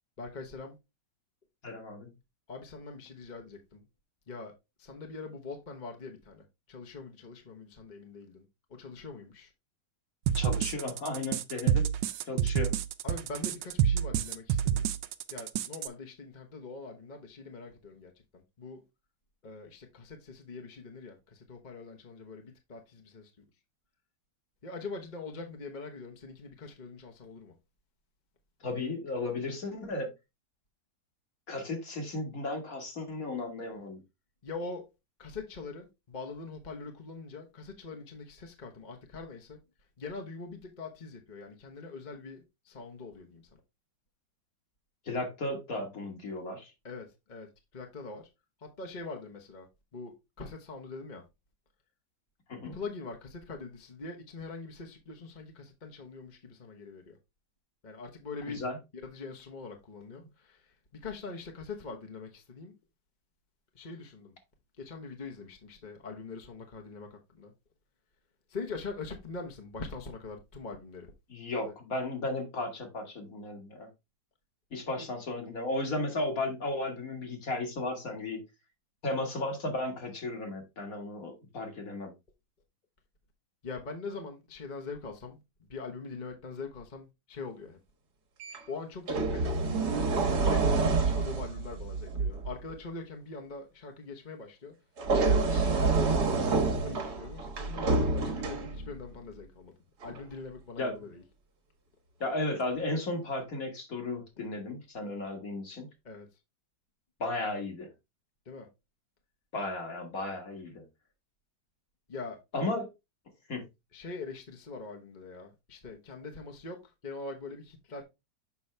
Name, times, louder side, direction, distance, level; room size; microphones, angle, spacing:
voice 1, 0.2-0.8 2.5-3.8 4.3-4.5 4.8-8.4 8.7-9.5 13.0-14.9 15.3-18.8 19.4-23.3 24.6-27.5 34.4-34.9 35.2-39.6 40.0-43.6 46.8-48.3 48.6-51.3 52.6-57.2 57.8-58.6 58.9-62.7 63.7-64.3 64.8-67.5 68.5-71.1 71.6-71.7 74.9-75.0 83.6-85.4 85.7-87.8 88.7-94.8 95.1-99.8 100.0-101.2 106.0-106.3 108.4-108.7 112.1-112.4 113.9-118.0, left 3 dB, 30° left, 1.0 m, -43 dB
voice 2, 1.6-2.1 10.3-11.9 12.3-12.7 28.6-30.1 31.5-34.0 45.1-46.7 52.5-52.7 58.5-58.8 71.3-73.9 74.7-78.4 79.0-82.1 95.5-95.6 100.8-101.0 102.2-105.9 107.2-107.9 109.5-110.8 112.5-112.9 113.5-113.6, left 2 dB, 55° left, 2.1 m, -34 dB
sound 1, 10.3-15.9, right 9 dB, 90° right, 1.3 m, -28 dB
sound 2, 88.4-88.6 89.1-92.5 95.0-99.0 100.0-100.2, right 3 dB, 65° right, 1.7 m, -28 dB
7.2 x 5.4 x 3.3 m
omnidirectional pair, 1.9 m